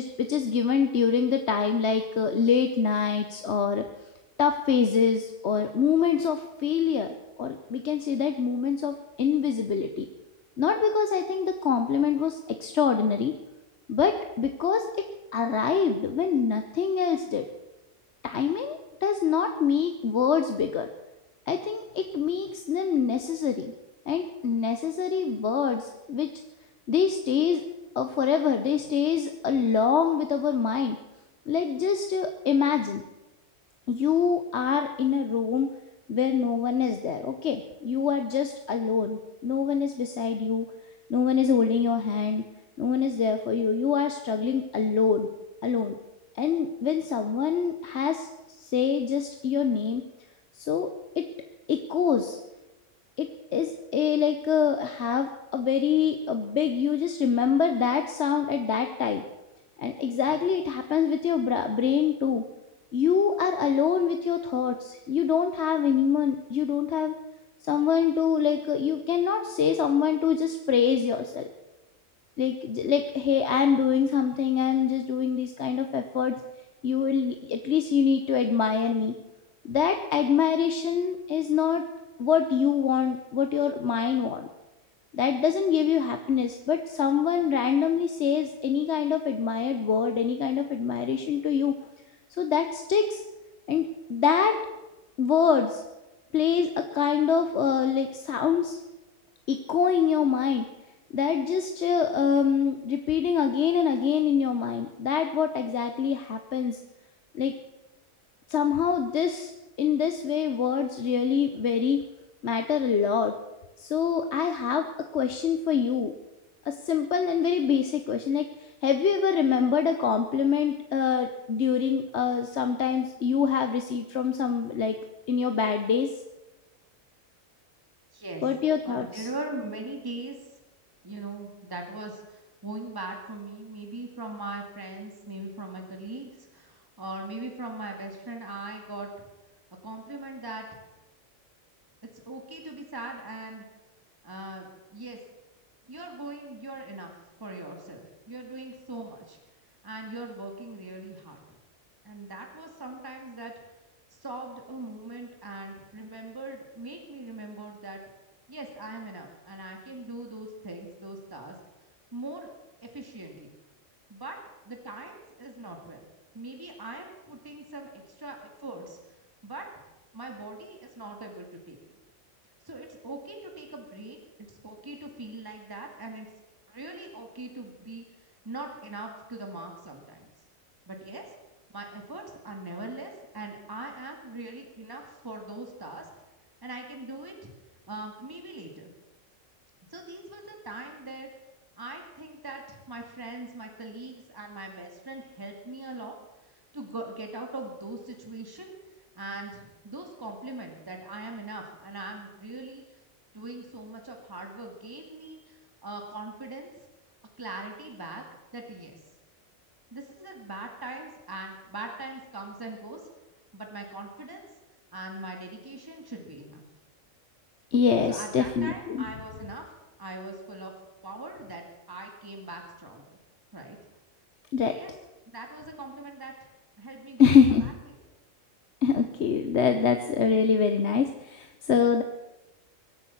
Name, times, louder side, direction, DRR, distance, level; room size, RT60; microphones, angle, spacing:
voice 1, 0.0-3.8 4.4-10.1 10.6-13.3 13.9-14.9 15.3-17.4 18.2-20.9 21.5-23.7 24.1-26.3 26.9-27.6 28.0-31.0 31.5-33.0 33.9-35.8 36.1-40.7 41.1-42.4 42.8-45.3 45.6-46.0 46.3-48.3 48.6-50.1 50.5-51.3 51.7-52.4 53.2-59.2 59.8-62.5 62.9-67.1 67.6-71.5 72.4-76.4 76.8-79.2 79.6-81.8 82.2-84.5 85.1-91.7 92.3-93.2 93.7-94.6 95.2-95.8 96.3-98.8 99.5-100.7 101.1-106.8 107.3-107.5 108.5-109.5 109.8-112.0 112.4-113.4 113.8-114.9 115.1-116.2 116.6-125.0 125.3-126.2 128.4-129.3 217.7-219.0 224.5-224.7 227.2-227.7 228.8-232.0, left 7 dB, 60° left, 7 dB, 1.1 m, -25 dB
voice 2, 128.1-128.4 128.9-130.5 131.0-139.3 139.8-140.8 142.1-143.7 144.2-145.2 145.9-147.1 147.4-149.4 149.8-151.6 152.0-153.5 154.1-158.0 158.5-161.6 162.1-162.5 162.8-163.5 164.1-164.4 164.6-166.0 166.3-169.2 169.4-169.6 170.1-171.8 172.6-174.2 174.5-176.3 176.7-180.3 180.9-181.3 181.7-186.1 186.6-187.5 187.9-188.9 189.9-191.3 191.8-196.2 196.4-198.7 199.2-202.8 203.3-206.7 207.4-208.2 208.5-209.0 209.9-213.0 213.5-214.4 214.9-216.6 218.1-219.7 220.0-220.7 221.0-223.0 223.5-223.8 224.6-224.9 225.3-226.5 226.8-227.7, right 2 dB, 15° right, 2 dB, 2.2 m, -40 dB
23.5 x 8.5 x 7.1 m, 1.0 s
omnidirectional pair, 1.4 m